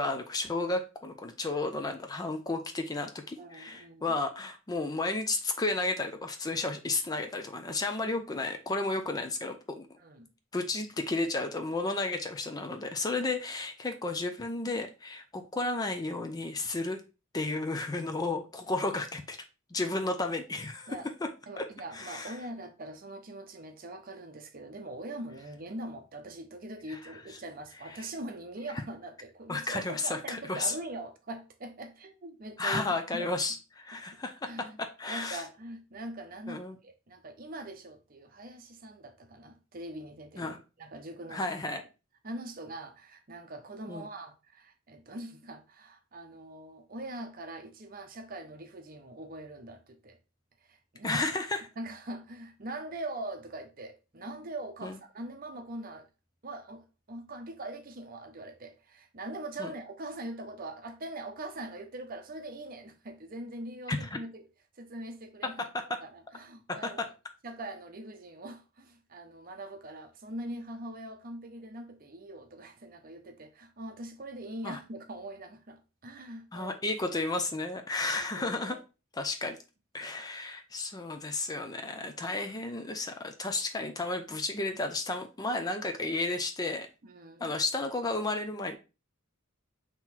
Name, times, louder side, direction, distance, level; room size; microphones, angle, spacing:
voice 1, 0.0-9.9 10.5-17.0 17.3-19.4 19.7-21.3 21.6-21.7 21.9-22.3 28.7-28.8 29.5-30.7 32.6-35.4 36.5-36.7 40.4-40.6 41.3-41.8 43.9-44.0 51.0-51.6 54.8-54.9 59.6-59.7 63.9-64.2 65.6-66.0 66.7-67.1 74.6-74.8 76.5-78.8 79.1-79.6 79.9-86.9 87.4-88.8, left 2 dB, 20° left, 0.4 m, -33 dB
voice 2, 3.4-4.2 10.0-10.3 20.9-21.1 21.5-33.4 33.9-34.0 34.5-34.8 35.1-41.5 42.2-50.2 50.6-51.2 51.8-56.1 56.4-64.5 64.8-65.6 66.0-67.1 67.4-76.8 78.0-78.8 80.0-80.1 81.0-81.1 87.0-87.5, right 1 dB, 45° right, 0.7 m, -42 dB
3.8 x 2.9 x 4.2 m
head